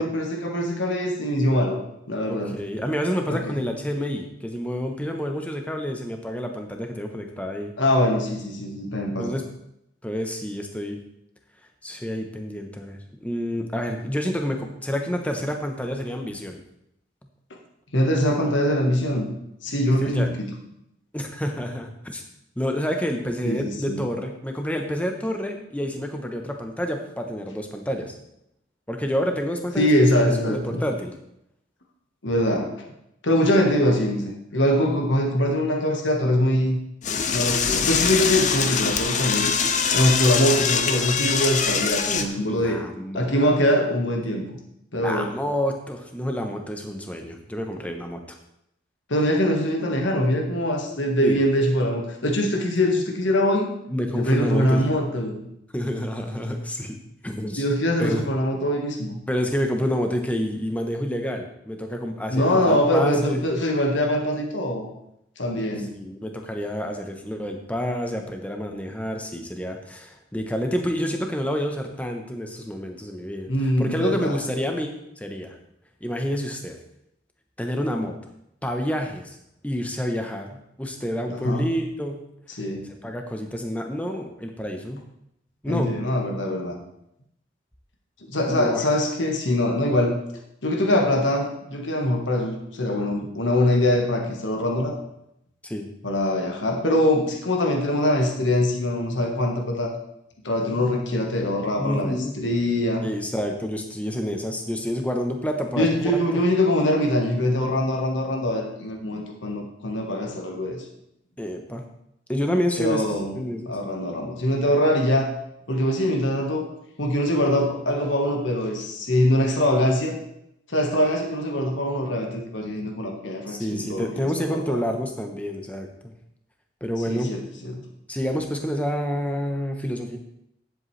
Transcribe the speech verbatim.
Pero este, pero este cable es inicio malo, la verdad. Ok, a mí a veces me pasa con el H D M I, que si muevo, empiezo a mover mucho ese cable, se me apaga la pantalla que tengo conectada ahí. Ah, bueno, sí, sí, sí, también pasa. Entonces, pues sí, estoy, estoy ahí pendiente, a ver. Mm, a ver, yo siento que me... co- ¿Será que una tercera pantalla sería ambición? ¿Y la tercera pantalla de la emisión? Sí, yo creo que Sí, es un ya. poquito. Lo, ¿sabe que el P C Sí, de, sí, de sí. torre? Me compraría el P C de torre y ahí sí me compraría otra pantalla para tener dos pantallas. Porque yo ahora tengo dos pantallas Sí, y una es, una es exacto, portátil. ¿verdad? Pero mucha gente digo así, no sé. Igual co- co- co- comprarte una torre es que la torre es muy... No, yo sí creo que como que la torre también nos podamos, nos podamos un símbolo de estabilidad, como un símbolo de... La, Aquí me va a quedar un buen tiempo. la Pero... moto. No, la moto es un sueño. Yo me compré una moto. Pero mira que no estoy tan lejano, mira cómo vas de, de bien de Sí, hecho para la moto. De hecho, si usted quisiera, si usted quisiera hoy, me se compré puede una comprar moto una ya. moto. Sí. Si vos quieres, se puede comprar Pero, una moto hoy mismo. pero es que me compré una moto y, que, y, y manejo ilegal. Me toca com- No, hacer el no, pero, pero, pero, pase. pero igual te da mal paso y todo. También. Sí, me tocaría hacer lo del pase, aprender a manejar. Sí, sería dedicarle tiempo. Y yo siento que no la voy a usar tanto en estos momentos de mi vida. Mm, Porque algo que me ¿verdad? gustaría a mí sería, imagínese usted, tener una moto para viajes, irse a viajar. Usted a un Ajá. pueblito, se Sí. paga cositas en una... No, el paraíso. Entiendo, No, no, es verdad, es verdad. Sa- sa- Buah. ¿Sabes qué? Sí, no, no, igual. Yo creo que la plata, yo creo que a lo mejor para eso sería bueno, una buena idea de para qué estar ahorrándola, Sí, para viajar. Pero sí, como también tenemos la maestría encima, uno no sabe cuánta plata realmente uno requiera tener ahorrada para la ujú, maestría. exacto, yo estoy es en esas, yo estoy es guardando plata Yo, para ver yo, yo, yo me cuánto. siento como un ermitaño, simplemente ahorrando, ahorrando, ahorrando, a ver en algún momento cuando, cuando me pueda gastar algo de eso. Epa. Y yo también estoy en esas, Pero en esas. ahorrando, ahorrando. Simplemente ahorrar y ya. Porque pues sí, mientras tanto, como que uno se guarda algo para uno, pero es siendo una extravagancia. O sea, la extravagancia que uno se guarda para uno realmente igual sigue siendo como una pequeña fracción Sí, de sí, todo te- lo que uno tenemos está que ahorrando. controlarnos también, exacto. Pero Sí, bueno, cierto, cierto. sigamos pues con esa filosofía.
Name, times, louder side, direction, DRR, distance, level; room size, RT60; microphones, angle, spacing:
voice 1, 0.0-1.8 2.1-2.6 3.3-3.6 7.8-9.3 17.9-19.3 19.6-20.5 23.4-24.0 29.8-30.8 32.2-32.7 33.2-36.8 37.3-39.6 39.9-42.8 43.1-44.6 44.9-45.3 49.1-53.7 54.2-55.4 57.6-59.2 62.3-64.9 65.4-65.9 73.5-74.4 81.3-81.7 82.6-82.9 85.7-86.8 88.3-90.2 90.6-95.0 96.0-99.9 100.4-103.1 105.8-110.8 112.8-113.3 113.7-115.3 115.7-116.7 117.0-120.2 120.7-124.8 127.1-127.8, left 1 dB, 75° left, 2 dB, 1.4 m, -23 dB
voice 2, 2.3-7.7 9.2-9.4 10.0-11.0 11.8-16.6 20.0-20.3 21.1-22.2 22.6-28.2 28.9-31.1 42.1-43.4 44.9-48.4 51.2-51.4 53.9-54.8 55.7-57.0 57.2-57.7 58.0-58.2 59.3-63.4 66.0-73.5 73.8-75.6 76.0-76.8 77.6-78.1 78.6-79.4 79.6-82.2 82.9-85.0 85.6-85.9 88.5-88.8 95.6-95.9 101.8-102.4 103.0-106.4 111.4-111.8 112.3-113.7 123.5-126.1 126.8-127.3 128.1-130.2, equal, 5° left, 3 dB, 0.8 m, -28 dB
Door / Toilet flush, 37.0-42.2, left 6 dB, 40° left, 0.6 m, -23 dB
10.5 x 7.8 x 3.3 m, 0.79 s
head